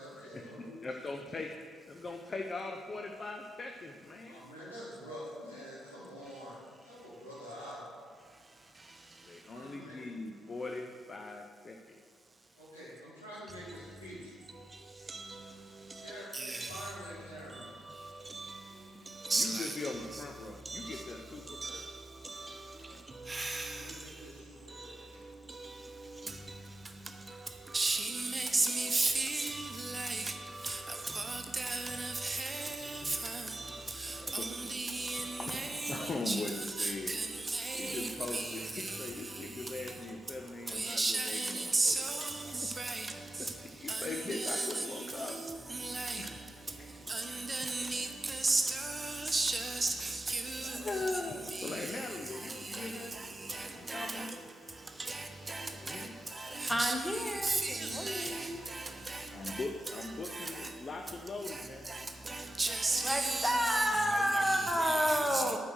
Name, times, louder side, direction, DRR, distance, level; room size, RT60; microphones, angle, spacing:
voice 1, 0.0-0.8 4.3-7.9 9.5-10.0 12.5-14.2 16.0-17.7 23.7-25.2, equal, 90° left, -7 dB, 2.1 m, -47 dB
voice 2, 0.8-1.5 1.9-4.4 9.2-12.0 19.3-21.8 22.9-23.0 33.0-33.2 34.1-34.7 35.4-37.2 37.8-42.7 43.7-46.3 46.7-47.7 48.4-48.5 50.5-53.2 53.7-54.4 55.7-56.1 59.3-61.9, left 3 dB, 40° left, 3 dB, 0.7 m, -41 dB
voice 3, 16.3-16.7 18.3-18.4 19.3-19.7 20.7-20.8 21.6-21.7 23.3-23.8 27.7-30.2 30.6-30.8 31.1-33.6 34.0-36.4 36.8-37.3 37.5-38.1 38.3-38.5 40.8-42.4 42.8-43.1 43.9-44.0 44.3-44.7 45.8-46.2 47.1-50.7 51.6-51.8 52.7-52.9 53.5-54.3 55.1-56.0 56.4-56.9 57.4-58.5 58.7-59.2 59.5-59.6 61.9-62.0 62.3-63.9 64.3-65.4, right 3 dB, 25° right, 5 dB, 1.0 m, -34 dB
voice 4, 56.7-58.6 63.0-65.6, equal, 5° left, 4 dB, 1.2 m, -31 dB
9.5 x 4.7 x 6.3 m, 2.2 s
figure-of-eight pair, 45°, 0 cm